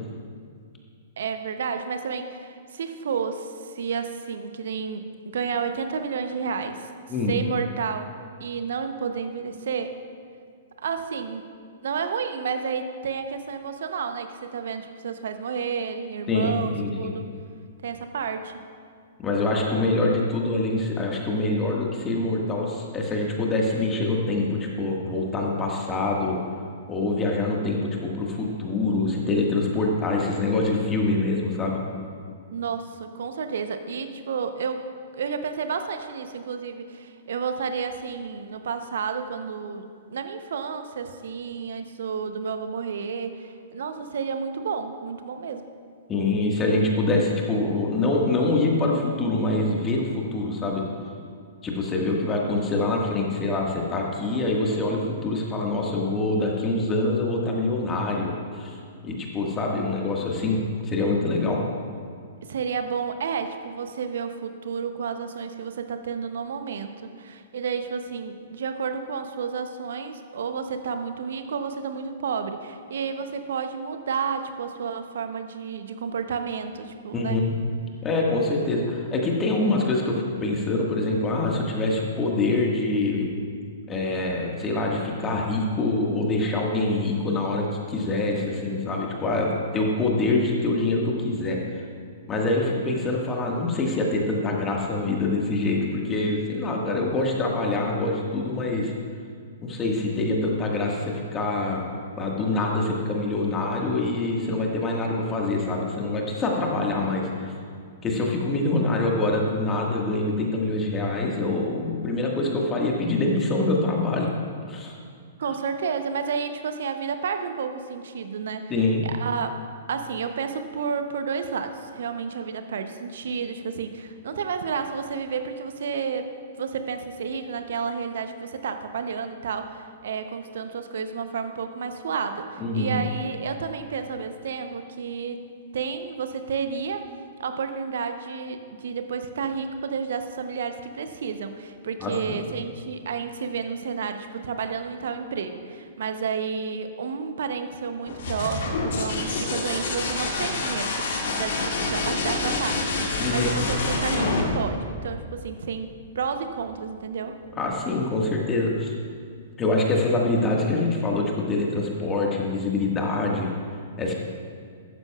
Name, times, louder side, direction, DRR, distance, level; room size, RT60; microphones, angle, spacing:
voice 1, 1.2-6.8 7.3-8.1 8.4-10.0 10.8-11.5 11.8-17.2 17.8-18.6 32.5-34.9 35.1-45.6 62.5-77.4 115.4-118.7 119.0-119.6 119.9-126.3 126.6-135.4 135.7-137.1 137.4-157.4, right 6 dB, 65° right, 8 dB, 0.8 m, -31 dB
voice 2, 16.3-17.1 19.2-26.4 26.9-31.8 46.1-50.8 51.6-58.8 59.0-60.6 60.8-61.6 77.1-77.5 78.0-83.3 83.9-91.6 92.3-98.9 99.6-107.5 108.0-114.3 114.6-115.0 118.7-119.0 132.6-133.0 142.0-142.4 153.2-153.6 157.6-158.9 159.6-163.5 164.0-164.1, left 2 dB, 20° left, -1 dB, 1.7 m, -25 dB
sound 1, 148.1-155.6 157.4-158.0, left 3 dB, 60° left, 1.9 m, -27 dB
14.5 x 12.0 x 2.4 m, 2.2 s
figure-of-eight pair, 115°, 0 cm